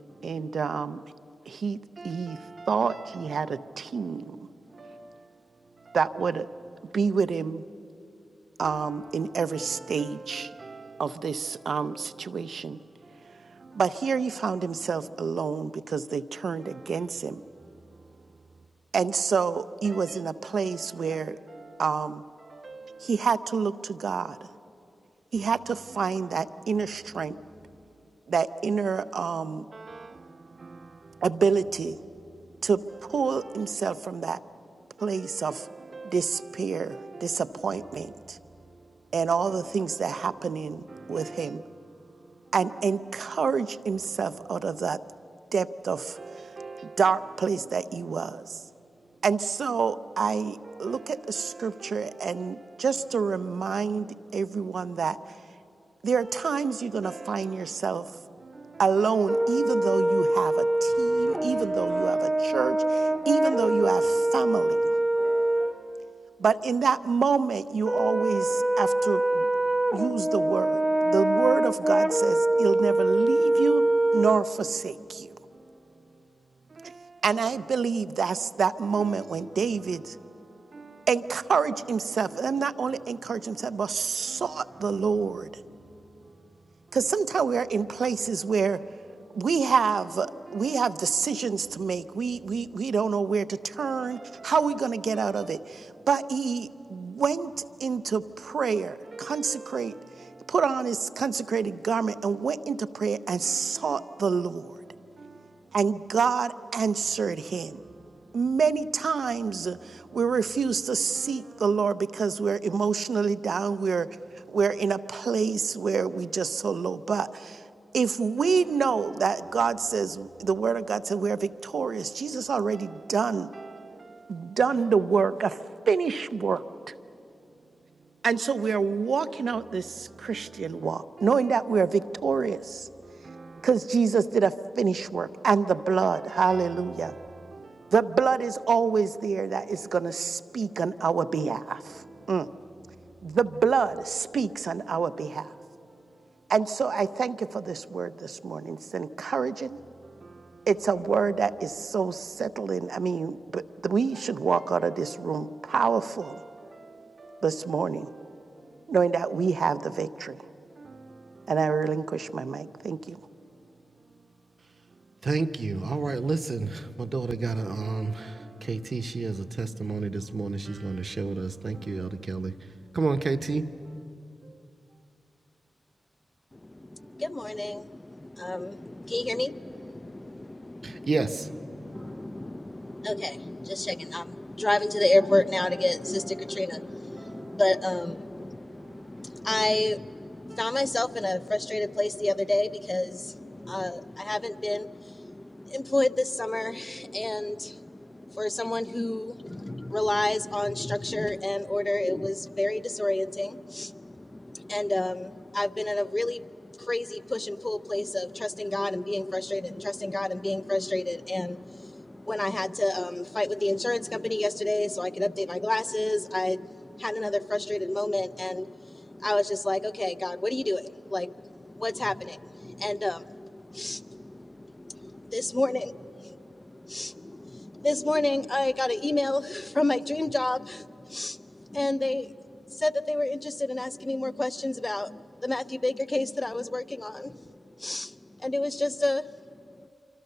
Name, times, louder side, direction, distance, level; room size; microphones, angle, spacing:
voice 1, 0.2-1.1 1.5-1.8 2.0-2.4 2.7-4.5 5.9-6.5 6.9-7.6 8.6-10.5 11.0-12.8 13.7-17.4 18.9-21.4 21.8-22.2 23.0-24.4 25.3-27.4 28.3-29.6 31.2-32.0 32.6-34.4 35.0-35.7 36.0-38.4 39.1-41.6 42.5-45.0 45.5-46.2 46.8-48.6 49.2-55.2 56.0-58.1 58.8-64.9 66.4-69.5 69.9-73.8 74.1-75.3 77.2-80.2 81.1-85.5 86.9-88.8 89.3-97.5 97.8-100.0 100.5-104.7 105.7-107.8 108.3-114.1 114.5-117.6 117.9-123.5 124.3-125.6 125.9-126.6 128.2-132.9 133.6-137.1 137.9-142.5 143.2-145.5 146.5-149.8 150.7-156.4 157.4-158.1 158.9-160.4 161.5-163.2, right 5 dB, 80° right, 0.5 m, -27 dB
Brass instrument, 59.3-65.7 67.9-74.4, right 1 dB, 15° right, 0.8 m, -24 dB
voice 2, 165.3-166.7 167.0-168.1 168.7-172.5 173.0-173.6 181.1-181.3, right 3 dB, 60° right, 0.9 m, -29 dB
voice 3, 176.5-181.1 181.7-239.4, left 1 dB, 25° left, 0.6 m, -30 dB
25.5 x 25.0 x 6.7 m
cardioid pair, 45°, 0 cm